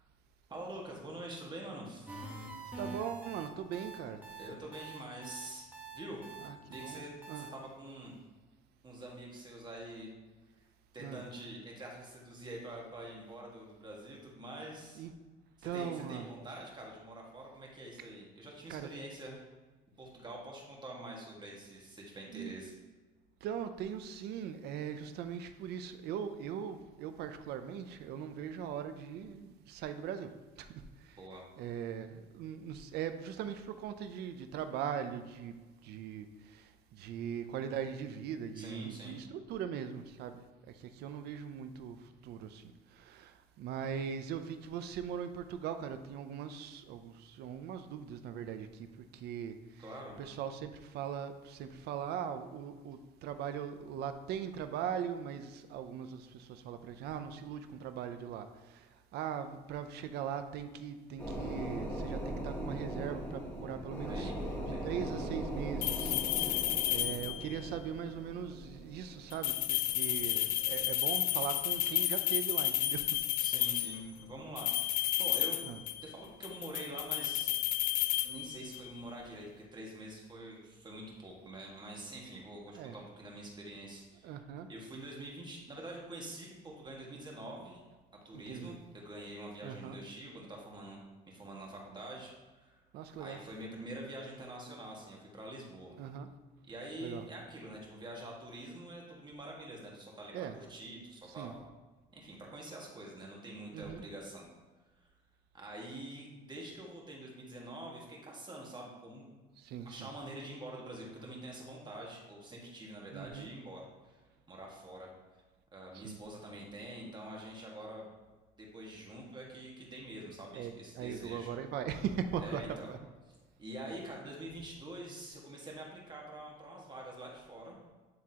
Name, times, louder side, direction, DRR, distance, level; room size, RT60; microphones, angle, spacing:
voice 1, 0.5-2.1 4.4-5.7 5.9-6.2 6.6-7.1 7.4-8.1 8.8-10.1 10.9-15.0 15.6-19.4 20.0-22.7 31.2-31.4 38.5-39.2 49.8-50.2 64.1-64.3 64.7-64.9 66.3-66.7 73.4-75.6 76.0-77.5 78.2-84.3 84.7-87.8 88.2-91.0 91.3-92.8 93.2-96.0 96.6-101.6 102.1-104.5 105.5-109.4 109.8-114.2 114.5-115.1 115.7-118.1 118.6-121.5 122.4-122.9 123.3-127.8, right 1 dB, 25° right, -1 dB, 1.6 m, -46 dB
sound 1, 2.1-7.5, right 3 dB, 10° right, 1.1 m, -45 dB
voice 2, 2.8-4.2 6.4-7.5 11.0-11.2 15.0-15.1 15.6-16.3 18.7-18.9 22.3-22.5 23.4-31.2 31.6-35.5 35.8-48.9 49.1-49.8 50.2-64.3 64.8-73.0 75.6-75.8 82.7-82.9 84.2-84.7 88.3-88.8 89.6-90.0 92.9-93.4 96.0-96.3 97.0-97.2 100.3-100.6 101.4-101.5 103.7-104.0 109.6-110.1 113.1-113.5 115.9-116.2 120.5-123.0, right 8 dB, 75° right, 9 dB, 0.5 m, -40 dB
sound 2, 61.2-71.2 71.6-71.7, right 1 dB, 10° left, 1.9 m, -40 dB
sound 3, 65.8-67.6 69.3-74.0 74.6-76.1 76.4-78.9, left 14 dB, 85° left, 0.4 m, -32 dB
9.4 x 3.6 x 2.8 m, 1.3 s
cardioid pair, 110°, 17 cm